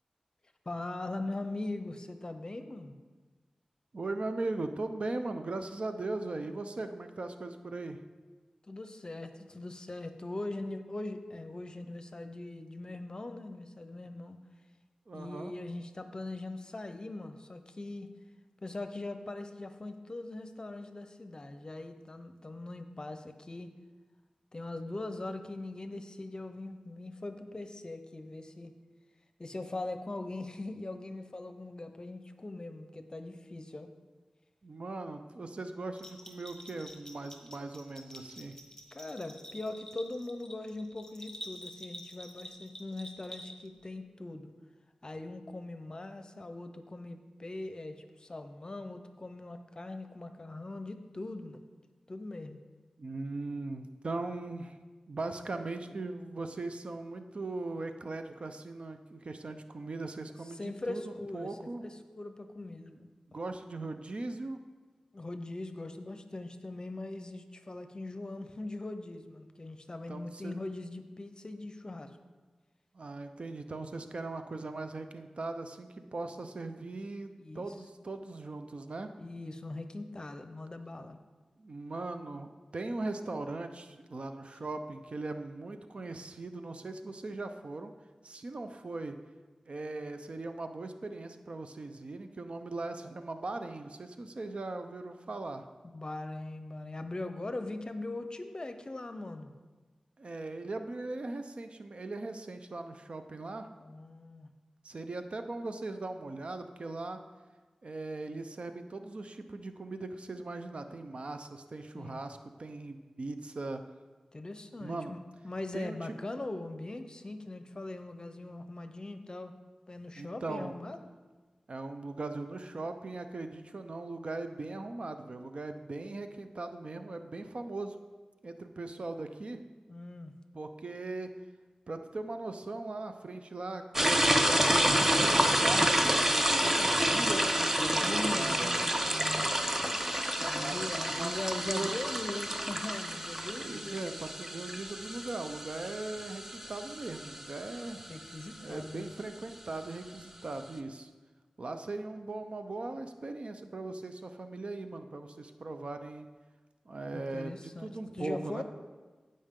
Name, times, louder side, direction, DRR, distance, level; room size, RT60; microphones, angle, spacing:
voice 1, 0.7-2.9 8.7-14.4 15.1-18.1 18.6-23.7 24.5-28.7 29.4-33.9 38.9-44.5 45.0-51.6 52.1-52.6 60.5-63.4 65.1-72.2 77.4-77.7 79.2-81.2 95.9-99.5 103.8-104.5 111.9-112.3 114.3-115.2 115.4-119.5 119.9-121.1 129.9-130.3 137.8-139.4 140.4-144.2 148.1-149.1 157.1-158.6, left 2 dB, 40° left, 8 dB, 0.7 m, -41 dB
voice 2, 3.9-8.0 15.1-15.5 34.6-38.6 53.0-54.8 55.1-61.8 63.3-64.6 70.1-70.6 72.9-79.1 81.6-87.9 88.2-89.2 89.7-95.6 100.2-103.7 104.8-107.2 107.8-113.8 114.8-115.1 115.7-116.2 120.2-120.7 121.7-128.0 128.4-129.6 130.5-131.3 131.9-136.0 136.6-138.8 140.6-140.8 141.1-141.3 141.6-141.9 143.6-148.0 148.6-151.1 151.6-156.3 156.9-158.6, right 2 dB, 60° right, 8 dB, 0.6 m, -39 dB
Bell, 36.0-43.8, left 1 dB, 20° left, 1.4 m, -48 dB
sound 1, 133.9-148.3, right 1 dB, 15° right, 0.7 m, -29 dB
15.5 x 5.4 x 3.7 m, 1.3 s
wide cardioid pair, 60°, 2 cm